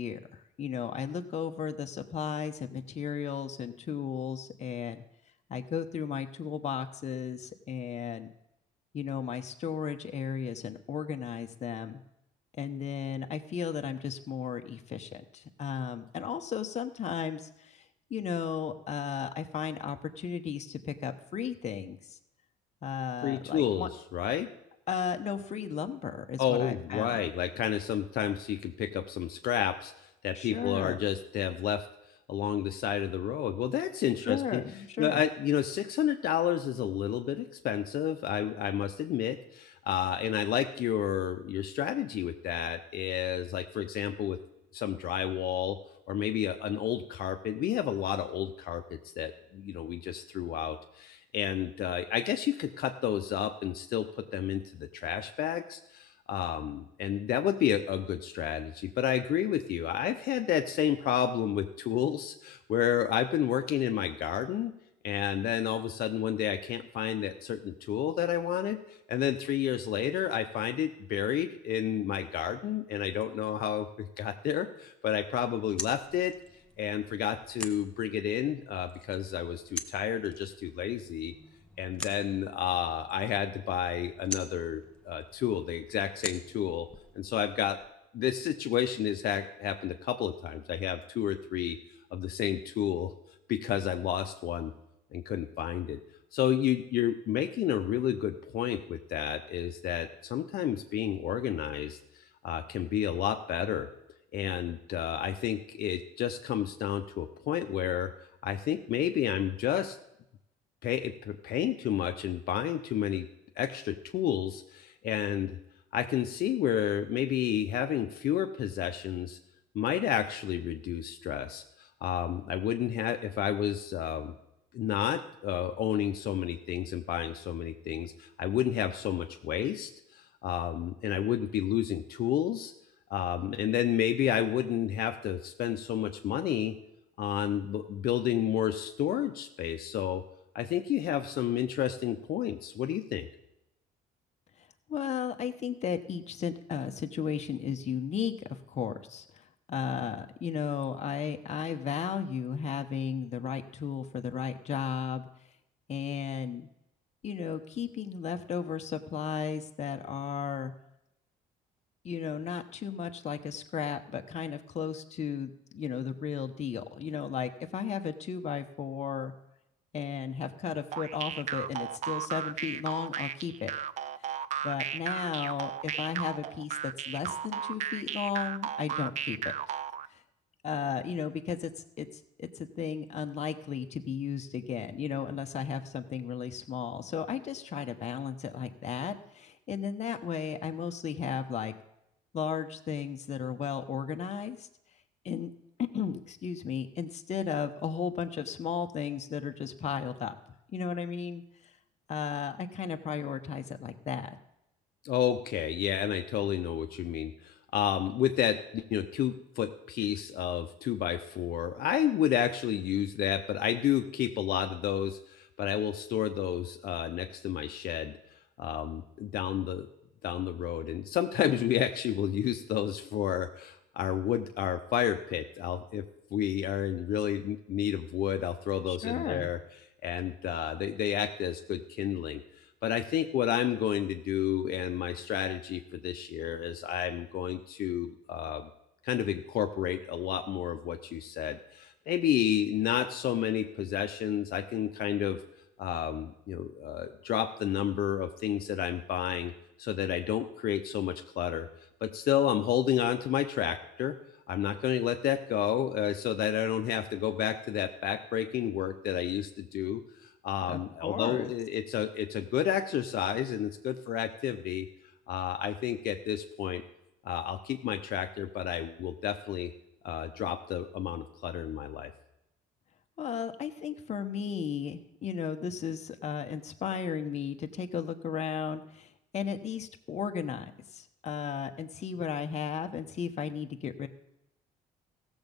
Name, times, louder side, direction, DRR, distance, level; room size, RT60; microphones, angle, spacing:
voice 1, 0.0-5.0 5.5-8.3 8.9-12.0 12.6-17.8 18.1-22.2 22.8-23.9 24.9-27.2 30.3-31.0 34.2-35.2 144.6-155.3 155.9-156.7 157.2-160.7 162.0-169.3 169.9-173.7 174.2-174.3 174.6-179.5 180.1-180.2 180.6-181.7 182.0-182.1 182.4-191.7 192.3-194.7 195.2-195.5 195.8-200.3 200.7-201.4 202.1-204.4 228.9-229.5 260.7-261.5 273.2-284.1, left 7 dB, 40° left, 7 dB, 0.9 m, -35 dB
voice 2, 23.2-24.5 26.4-29.9 30.2-31.9 32.3-34.6 35.0-44.4 44.7-45.8 46.1-64.7 65.0-76.3 76.8-81.3 81.8-86.9 87.1-87.8 88.1-91.8 92.1-93.1 93.5-94.7 95.1-96.0 96.3-102.0 102.4-103.9 104.3-108.1 108.4-110.0 110.8-113.3 113.6-115.6 115.9-119.4 119.7-124.3 124.7-132.7 133.1-136.8 137.2-140.2 140.5-143.3 205.0-218.1 218.6-219.9 220.2-226.0 226.3-229.6 230.0-232.4 232.8-238.7 239.0-245.4 245.8-249.5 249.8-251.7 252.0-254.2 254.5-264.9 265.3-266.8 267.2-269.7 270.0-272.1, left 10 dB, 65° left, 6 dB, 0.8 m, -31 dB
sound 1, 75.1-87.9, left 2 dB, 5° left, 0.9 m, -45 dB
sound 2, 170.9-180.1, right 9 dB, 45° right, 0.4 m, -35 dB
15.5 x 7.2 x 5.3 m, 0.83 s
cardioid pair, 110°, 17 cm